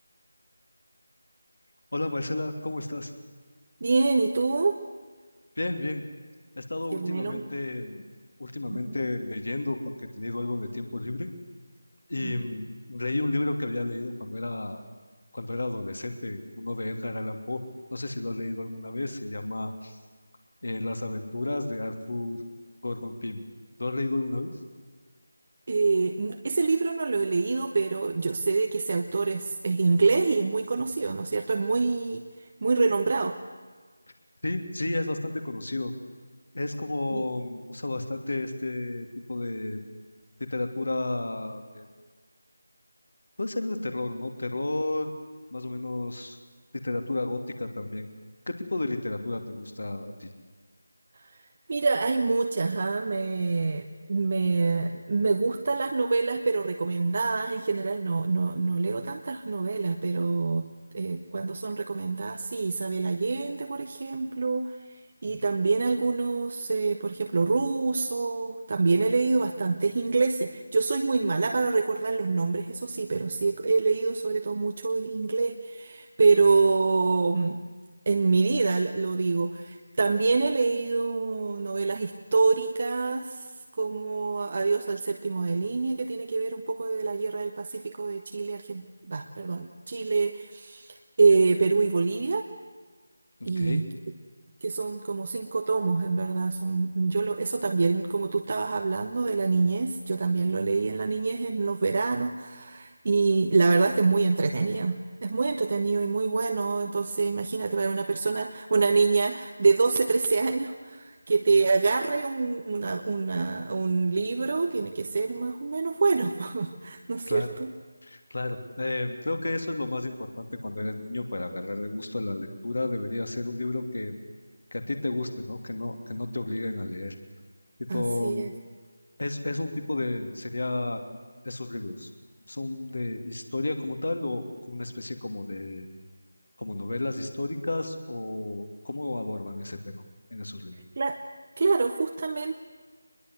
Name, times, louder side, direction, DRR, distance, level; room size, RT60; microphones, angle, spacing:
voice 1, 1.9-3.1 5.5-6.0 6.5-8.0 8.4-11.3 12.1-14.8 15.3-17.6 17.9-20.0 20.6-22.4 22.8-23.4 23.8-24.5 34.4-35.9 36.5-39.8 40.4-41.8 43.4-45.1 45.5-46.4 46.7-48.1 48.5-50.3 65.3-65.4 93.4-93.8 117.3-117.5 118.0-124.2 124.7-127.2 127.8-128.5 129.2-131.0 131.4-132.1 132.4-135.9 136.6-140.0 140.3-140.8, left 2 dB, 60° left, 7 dB, 3.1 m, -32 dB
voice 2, 3.8-4.8 6.9-7.4 8.9-9.0 12.2-12.3 25.7-33.4 37.1-37.2 51.1-51.4 51.7-77.6 78.1-92.5 93.4-93.9 94.6-117.4 127.9-128.5 141.0-141.2 141.6-142.5, right 4 dB, 40° right, 6 dB, 1.2 m, -26 dB
24.5 x 22.0 x 8.1 m, 1.5 s
figure-of-eight pair, 165°, 0 cm